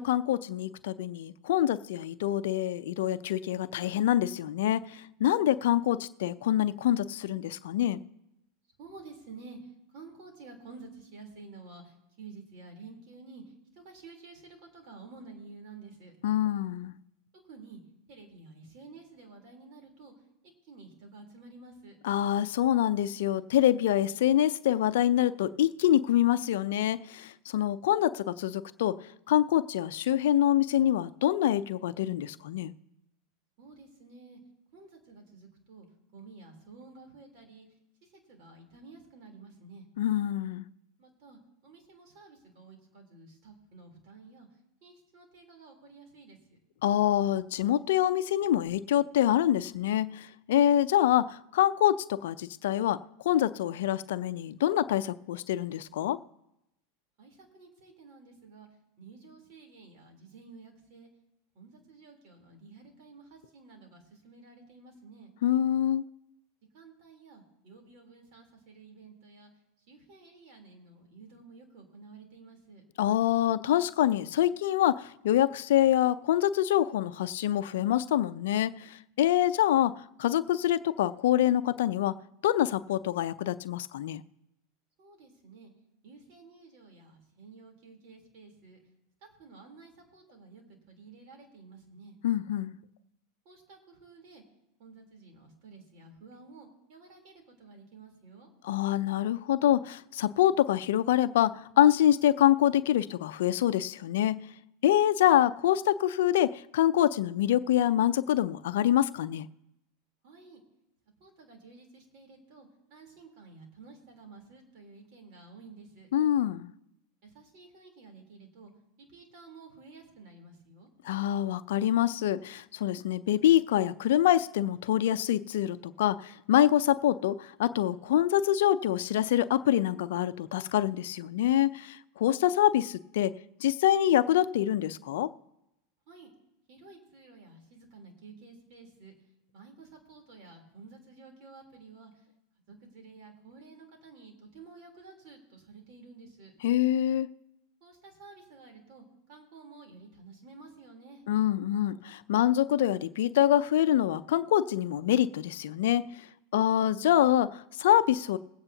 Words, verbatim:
観光地に行くたびに混雑や移動で移動や休憩が大変なんですよね。なんで観光地ってこんなに混雑するんですかね？そうですね。観光地が混雑しやすいのは、休日や連休に人が集中することが主な理由なんです。うーん。特にテレビや エスエヌエス で話題になると、一気に人が集まります。ああ、そうなんですよ。テレビや エスエヌエス で話題になると一気に混みますよね。その混雑が続くと観光地や周辺のお店にはどんな影響が出るんですかね？そうですね。混雑が続くと、ゴミや騒音が増えたり、施設が傷みやすくなりますね。うーん。また、お店もサービスが追いつかず、スタッフの負担や品質の低下が起こりやすいです。ああ、地元やお店にも影響ってあるんですね。えー、じゃあ観光地とか自治体は混雑を減らすためにどんな対策をしてるんですか？対策についてなんですが、入場制限や事前予約制、混雑状況のリアルタイム発信などが進められていますね。うーん。時間帯や曜日を分散させるイベントや周辺エリアへの誘導もよく行われています。ああ、確かに最近は予約制や混雑情報の発信も増えましたもんね。えー、じゃあ家族連れとか高齢の方にはどんなサポートが役立ちますかね？そうですね。優先入場や専用休憩スペース、スタッフの案内サポートがよく取り入れられていますね。うんうん。こうした工夫で混雑時のストレスや不安を和らげることができますよ。ああ、なるほど。サポートが広がれば安心して観光できる人が増えそうですよね。えー、じゃあこうした工夫で観光地の魅力や満足度も上がりますかね？はい。サポートが充実していると安心感や楽しさが増すという意見が多いんです。うん。優しい雰囲気ができるとリピーターも増えやすくなりますよ。ああ、わかります。そうですね。ベビーカーや車椅子でも通りやすい通路とか、迷子サポート、あと混雑状況を知らせるアプリなんかがあると助かるんですよね。こうしたサービスって実際に役立っているんですか？はい。広い通路や静かな休憩スペース、迷子サポートや混雑状況アプリは家族連れや高齢の方にとても役立つとされているんです。へえ。こうしたサービスがあると観光もより楽しめますよね。うんうん。満足度やリピーターが増えるのは観光地にもメリットですよね。ああ、じゃあ、サービスを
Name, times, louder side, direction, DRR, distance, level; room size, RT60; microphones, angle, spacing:
voice 1, 0.0-8.0 16.2-16.9 22.0-29.0 29.3-32.7 40.0-40.6 46.8-56.2 65.4-66.0 73.0-82.1 82.4-84.2 92.2-92.8 98.6-104.4 104.8-109.5 116.1-116.7 121.0-133.3 133.6-135.3 146.6-147.3 151.3-156.1 156.5-158.4, left 12 dB, 75° left, 14 dB, 0.5 m, -25 dB
voice 2, 8.8-13.4 13.7-16.1 17.5-17.8 18.1-20.1 20.7-22.0 33.6-34.4 34.7-35.9 36.1-37.7 38.0-39.9 41.0-44.5 44.8-46.6 57.2-58.7 59.0-61.1 61.6-65.3 66.7-69.5 69.9-72.8 85.0-85.7 86.0-88.8 89.2-92.2 93.5-94.4 94.8-98.5 110.2-110.6 111.2-116.1 117.2-118.7 119.0-120.9 136.1-136.3 136.7-139.1 139.5-142.1 142.7-146.5 147.8-151.2, right 4 dB, 55° right, 2 dB, 3.5 m, -51 dB
22.0 x 8.8 x 2.8 m, 0.88 s
hypercardioid pair, 95°, 0 cm